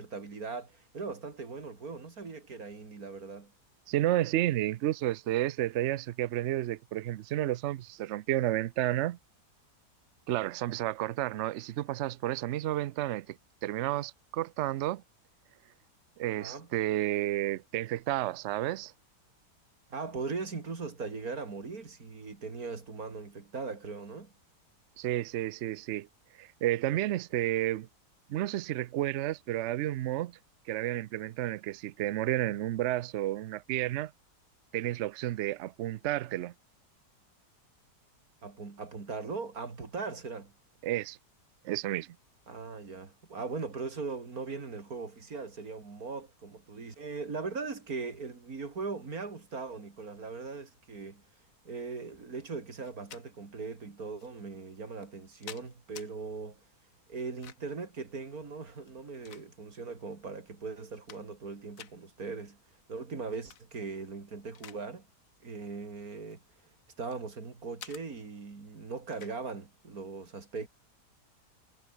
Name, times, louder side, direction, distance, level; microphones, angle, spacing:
voice 1, 0.0-3.5 16.3-16.7 19.9-24.3 38.4-40.5 42.5-51.2 51.6-56.6 57.1-62.6 62.9-65.1 65.4-66.4 67.0-70.7, right 4 dB, 55° right, 3.3 m, -39 dB
voice 2, 3.9-9.2 10.3-15.0 15.7-15.8 16.2-18.9 25.0-27.9 28.3-30.4 30.6-34.1 34.7-36.5 40.8-41.2 41.6-42.2, right 14 dB, 80° right, 0.6 m, -31 dB
sound 1, 52.8-53.2 54.2-54.3 55.0-56.1 57.2-57.8 58.8-59.8 60.4-60.5 60.8-61.5 61.8-62.0 63.3-63.6 64.0-64.8 65.1-65.4 66.1-67.2 67.8-68.0 69.1-69.4, left 9 dB, 55° left, 1.4 m, -50 dB
omnidirectional pair, 1.8 m